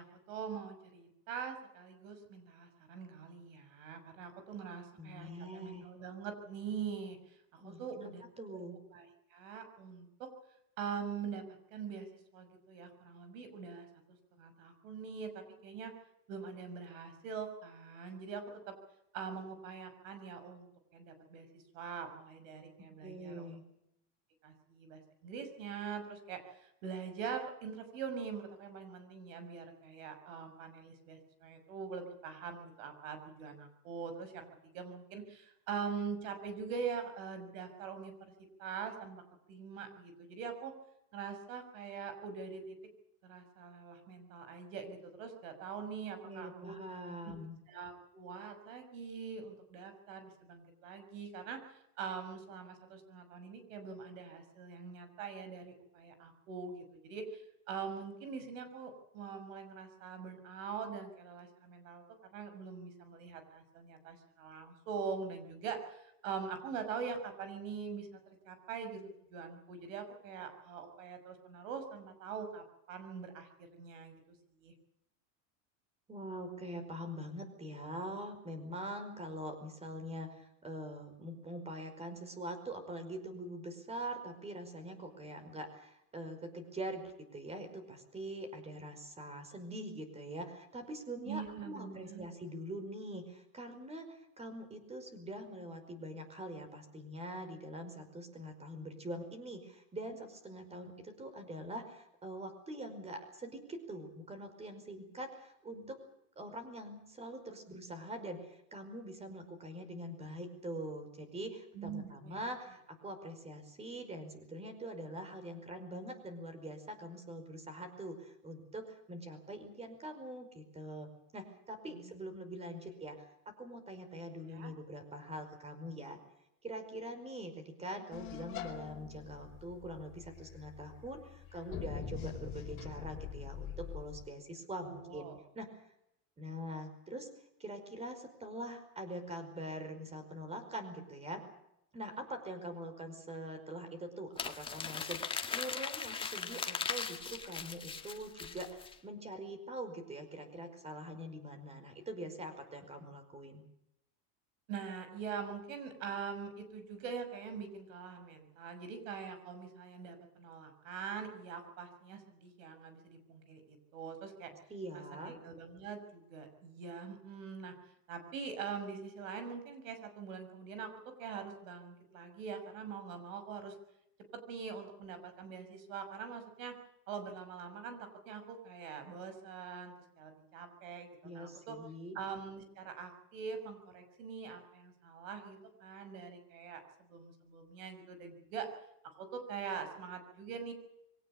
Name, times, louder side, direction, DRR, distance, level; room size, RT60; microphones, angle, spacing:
voice 1, 0.0-8.2 8.5-8.6 8.9-10.1 10.8-11.4 11.7-14.0 14.4-15.9 16.3-18.8 19.1-23.5 24.4-38.3 38.6-39.2 39.5-40.7 41.1-42.8 43.2-46.7 47.2-47.4 47.7-62.0 62.3-74.2 74.6-74.7 91.3-92.3 111.7-112.4 121.9-122.1 124.4-124.7 134.8-135.4 154.7-164.5 164.9-167.7 168.1-170.9 171.2-173.7 174.5-176.8 177.1-181.8 182.1-188.7 189.0-190.7, right 6 dB, 75° right, 8 dB, 6.3 m, -43 dB
voice 2, 5.0-5.9 7.6-8.8 22.8-23.6 46.2-47.6 76.1-106.0 106.3-121.1 121.3-126.2 126.6-135.3 135.5-135.8 136.4-137.3 137.6-141.4 141.9-153.6 164.7-165.3 181.2-182.2, right 1 dB, 15° right, 9 dB, 5.1 m, -44 dB
sound 1, 128.1-134.3, left 9 dB, 30° left, 5.0 m, -44 dB
Crumpling crinkling, 144.4-148.9, left 5 dB, 15° left, 1.5 m, -39 dB
23.5 x 18.5 x 8.5 m, 0.80 s
supercardioid pair, 145°, 40 cm